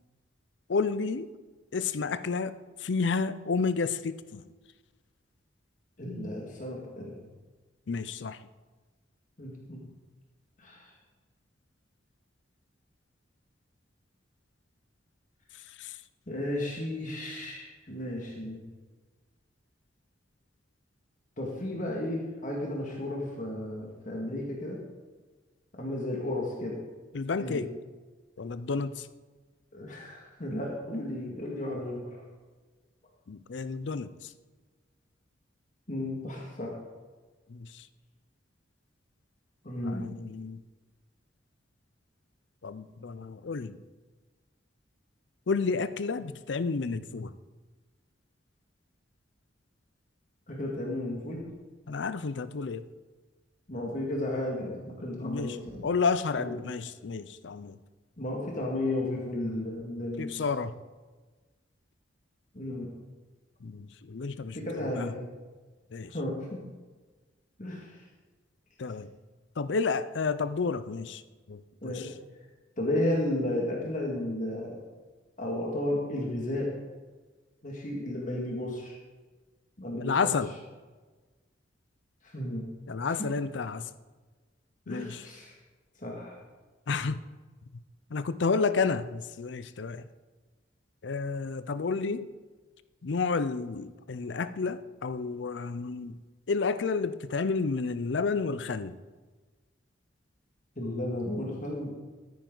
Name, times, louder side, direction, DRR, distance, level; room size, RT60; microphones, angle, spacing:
voice 1, 0.7-1.3 1.7-4.4 7.9-8.4 15.8-16.0 27.1-27.7 28.4-29.1 33.3-34.3 37.5-37.8 39.9-40.6 42.6-43.8 45.5-47.3 51.9-52.9 55.2-55.6 55.8-57.8 60.2-60.8 63.6-64.6 64.9-65.1 65.9-66.1 68.8-69.1 69.6-71.2 71.5-72.1 80.0-80.5 82.9-83.9 84.9-85.2 86.9-87.2 87.7-87.8 88.1-90.1 91.0-92.3 93.0-96.2 96.5-99.0, left 4 dB, 65° left, 14 dB, 0.5 m, -31 dB
voice 2, 6.0-7.1 9.4-9.8 10.6-10.9 16.3-18.6 21.4-24.8 25.8-26.8 27.4-27.6 29.7-32.2 35.9-36.7 39.6-40.1 50.5-51.4 53.7-55.9 56.4-56.6 58.2-60.4 62.5-62.9 64.5-65.2 66.1-66.6 67.6-68.0 71.8-72.1 72.8-74.8 75.4-76.7 77.6-79.0 79.8-80.3 82.2-82.6 83.0-83.3 84.9-85.6 86.0-86.4 100.8-102.0, left 1 dB, 45° left, -2 dB, 2.1 m, -33 dB
14.0 x 9.3 x 3.9 m, 1.3 s
head